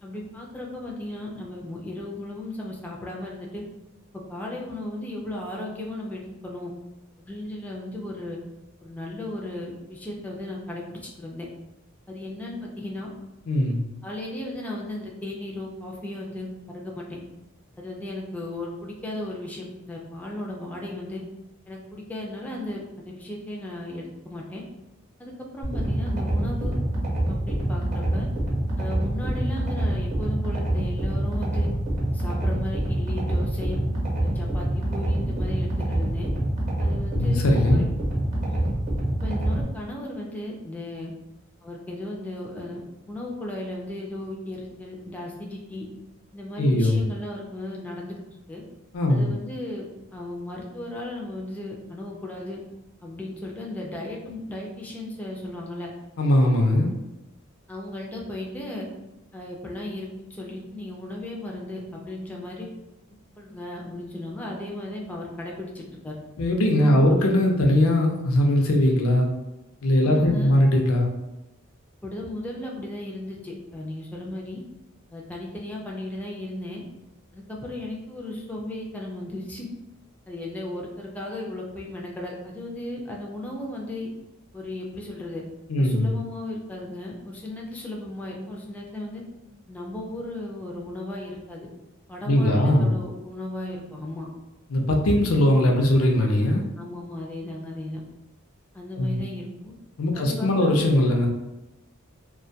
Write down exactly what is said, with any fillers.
அப்படி பார்க்குறப்ப பார்த்தீங்கன்னா, நம்ம மு இரவு உணவும் நம்ம சாப்பிடாம இருந்துட்டு, இப்போ காலை உணவு வந்து எவ்வளோ ஆரோக்கியமா நம்ம எடுத்துக்கணும், அப்படின்றத வந்து ஒரு ஒரு நல்ல ஒரு விஷயத்த வந்து நான் கடைப்பிடிச்சுட்டு வந்தேன். அது என்னன்னு பார்த்தீங்கன்னா, ம். காலையிலேயே வந்து நான் வந்து அந்த தேநீரோ, காஃபியோ வந்து பருக மாட்டேன். அது வந்து எனக்கு ஒரு பிடிக்காத ஒரு விஷயம். இந்த பாலோட வாடை வந்து எனக்கு பிடிக்காதனால அந்த அந்த விஷயத்தையே நான் எடுத்துக்க மாட்டேன். அதுக்கப்புறம் பார்த்தீங்கன்னா, அந்த உணவு அப்படின்னு பார்க்குறப்ப, அ முன்னாடிலாம் வந்து நான் எப்போதும் போல இந்த எல்லோரும் வந்து சாப்பிட்ற மாரி இட்லி, தோசை, சப்பாத்தி, பூரி இந்த மாரி எடுத்துட்டு இருந்தேன். அது வந்து சரிங்க. ஒரு இப்ப என்னோட கணவர் வந்து இந்த அவருக்கு ஏதோ இந்த அ உணவு குழாயில வந்து ஏதோ எரிச்சல், இந்த அசிடிட்டி இந்த மாரி ஐயய்யோ! விஷயங்கள்லாம் அவருக்கு வந்து நடந்துகிட்டு இருக்கு. ஆ. அத வந்து அ மருத்துவரால நம்ம வந்து அணுகக்கூடாது அப்படின்னு சொல்லிட்டு அந்த டயட் டயட்டீஷியன்ஸ் சொல்லுவாங்கல்ல, ஆமா, ஆமாங்க. அவங்கள்ட்ட போயிட்டு அ இப்படிலாம் இருக்குன்னு சொல்லிட்டு நீங்க உணவே மருந்து அப்படின்ற மாரி உட்கொள்ளுங்க அப்படின்னு சொன்னாங்க. அதே மாரி தான் இப்ப அவர் கடைபிடிச்சுட்டு இருக்காரு. இப்ப எப்படிங்க அவருக்குன்னு தனியா சமையல் செய்வீங்களா? இல்ல எல்லாருமே ஆமாங்க. மாறிட்டீங்களா? அப்படிதான் முதல்ல அப்படிதான் இருந்துச்சு. அ நீங்க சொன்ன மாரி அ தனித்தனியா பண்ணிட்டு தான் இருந்தேன். அதுக்கப்புறம் எனக்கு ஒரு சோம்பேறித்தனம் வந்துருச்சு. அது என்ன ஒருத்தருக்காக இவ்வளோ போய் மெனக்கெட அது வந்து அந்த உணவும் வந்து ஒரு எப்படி சொல்றது? அ ம். சுலபமாவும் இருக்காதுங்க. ஒரு சில நேரத்துல சுலபமா இருக்கும். ஒரு சில நேரத்துல வந்து நம்ம ஊரு ஒரு உணவா இருக்காது. அப்படிங்களா? வடமாநிலத்தோட உணவா இருக்கும். ஆமா. இந்த பத்தியம்ன்னு சொல்லுவாங்களே அப்படி சொல்றீங்களா நீங்க? ஆமாமா. அதேதாங்க, அதேதான். அந்த மாரி ம். தான் இருக்கும். ரொம்ப கஷ்டமான ஒரு அதுக்கப்புறம் விஷயம் இல்லங்க?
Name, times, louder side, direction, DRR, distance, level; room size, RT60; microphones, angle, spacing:
voice 1, 0.0-3.6 4.3-6.7 7.2-8.4 8.8-11.5 12.1-13.1 14.0-16.5 16.7-17.2 17.8-21.2 21.7-22.8 23.2-24.6 25.2-26.7 27.3-28.3 28.8-31.7 32.1-33.8 34.3-36.3 36.8-37.4 37.7-37.8 38.4-38.7 39.2-41.1 41.6-45.9 46.3-48.2 48.5-48.6 49.1-49.9 50.1-52.6 53.0-55.9 57.7-58.9 59.3-62.7 63.4-66.2 66.7-67.2 70.0-70.6 72.0-74.6 75.1-76.8 77.3-79.7 80.3-84.1 84.5-85.4 85.8-89.2 89.7-91.7 92.1-94.3 96.8-98.0 98.7-99.7 100.1-100.7, left 1 dB, 10° left, -2 dB, 0.3 m, -35 dB
voice 2, 13.5-13.8 37.2-37.8 46.6-47.0 48.9-49.3 56.2-56.9 66.4-69.3 69.8-71.1 85.7-86.1 92.3-92.9 94.7-96.6 98.9-99.2 100.0-101.3, left 1 dB, 85° left, 1 dB, 0.5 m, -20 dB
sound 1, 25.6-39.6, right 1 dB, 40° right, 0.7 m, -26 dB
2.2 x 2.1 x 2.6 m, 0.98 s
head